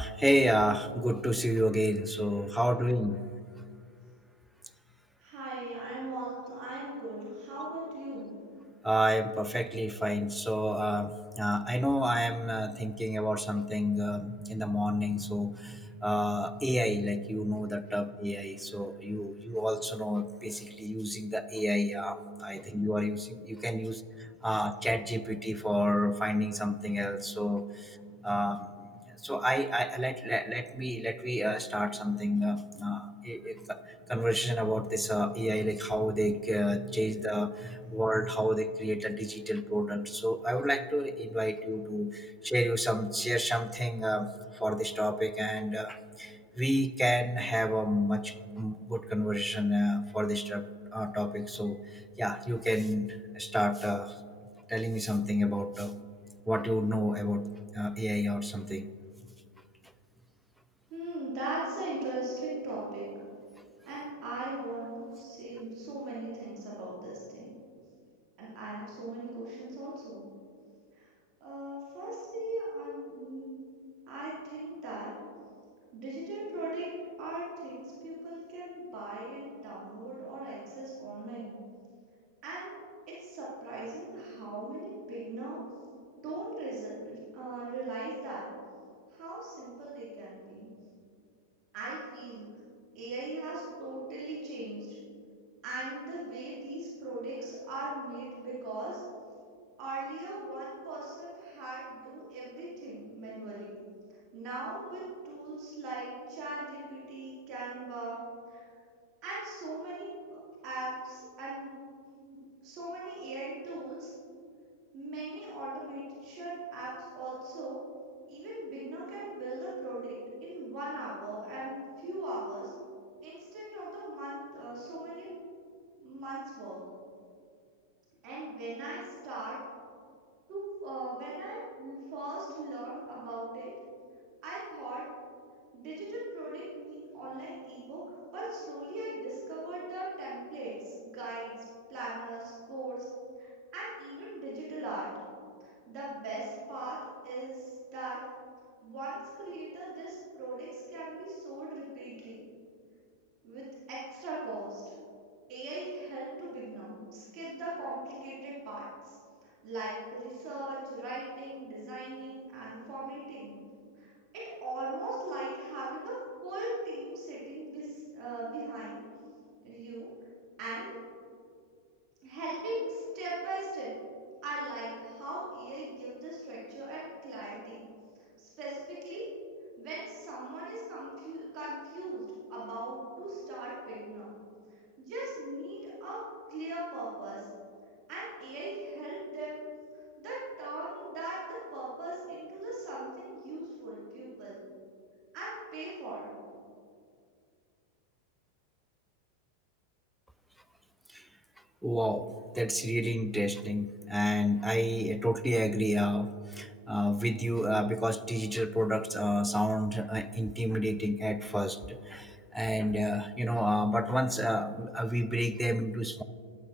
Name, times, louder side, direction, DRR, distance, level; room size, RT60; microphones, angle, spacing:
voice 1, 0.0-3.2 8.8-28.0 28.2-54.2 54.7-56.0 56.5-58.9 201.1-201.3 201.8-216.2, equal, ahead, 12 dB, 0.3 m, -30 dB
voice 2, 5.2-8.3 60.9-63.1 63.9-67.6 68.4-70.2 70.9-71.1 71.4-73.5 74.1-75.1 75.9-76.9 77.2-81.6 82.4-82.8 83.1-85.6 86.2-88.4 89.1-90.7 91.7-92.5 92.9-95.0 95.6-99.0 99.8-103.7 104.3-108.2 108.5-108.7 109.2-110.4 110.6-111.7 112.3-114.1 114.9-117.8 118.3-122.7 123.2-125.4 126.0-126.8 128.2-129.6 130.5-133.7 134.4-135.0 135.7-141.6 141.9-143.1 143.4-145.1 145.6-147.0 147.2-148.2 148.8-152.4 153.4-154.9 155.5-159.2 159.4-163.6 163.9-166.1 166.4-169.0 169.6-170.1 170.6-171.0 172.2-173.9 174.4-177.9 178.4-179.2 179.8-184.4 184.7-186.2 186.5-187.5 188.1-189.6 190.2-194.6 195.3-196.3, right 2 dB, 40° right, -7 dB, 2.2 m, -39 dB
12.0 x 8.5 x 2.5 m, 2.2 s
figure-of-eight pair, 90°, 0 cm